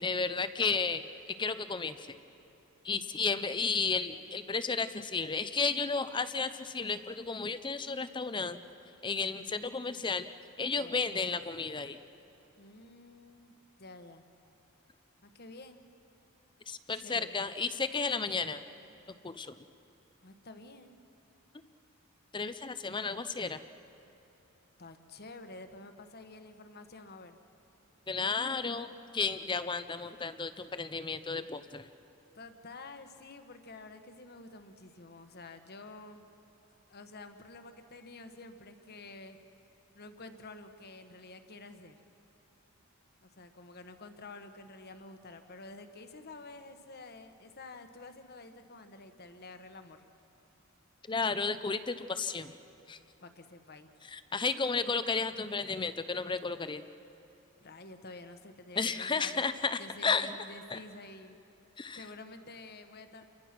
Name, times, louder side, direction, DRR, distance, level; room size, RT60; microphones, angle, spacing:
voice 1, 0.0-2.1 2.8-8.6 9.0-10.3 10.6-12.0 16.7-18.6 19.2-19.6 22.3-23.6 28.1-31.9 51.1-52.5 52.9-53.0 54.1-56.8 58.8-60.4 60.7-60.8 61.8-62.0, left 4 dB, 20° left, 11 dB, 0.6 m, -33 dB
voice 2, 9.4-9.8 10.7-11.0 12.6-13.5 13.8-14.2 15.2-15.8 16.9-17.4 20.2-21.0 24.8-27.4 32.3-36.2 36.9-39.4 39.9-42.0 43.2-50.0 53.2-53.9 57.6-59.4 59.8-61.4 61.9-63.3, left 2 dB, 50° left, 8 dB, 1.3 m, -49 dB
29.0 x 23.5 x 6.0 m, 2.9 s
head